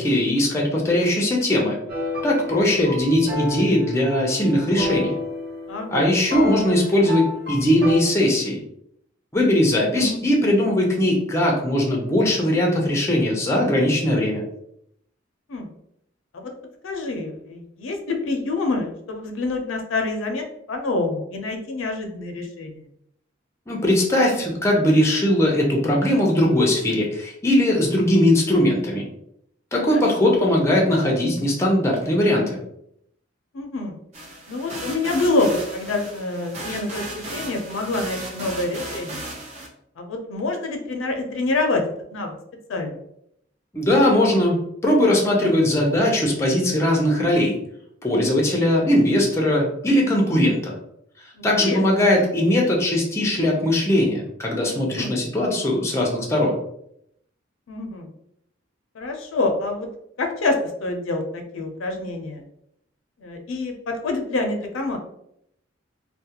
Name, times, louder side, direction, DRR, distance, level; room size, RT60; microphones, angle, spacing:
voice 1, 0.0-1.8 2.2-5.1 5.9-8.6 9.3-14.4 23.7-29.0 29.7-32.6 43.7-44.6 44.8-47.5 48.0-50.8 51.4-56.5, left 1 dB, 15° left, -2 dB, 0.4 m, -20 dB
sound 1, 1.9-8.0, left 2 dB, 50° right, 1.0 m, -30 dB
voice 2, 5.7-6.1 9.9-10.2 15.5-15.7 16.3-16.5 16.8-22.9 29.9-30.4 33.5-33.9 34.5-39.2 40.0-41.8 42.1-42.3 42.7-43.0 51.6-52.0 55.0-55.1 57.7-58.1 58.9-59.9 60.2-60.6 60.8-62.4 63.2-65.0, left 2 dB, 80° left, 4 dB, 0.5 m, -26 dB
sound 2, 34.1-39.7, right 1 dB, 35° right, 0.6 m, -35 dB
2.3 x 2.1 x 2.8 m, 0.74 s
head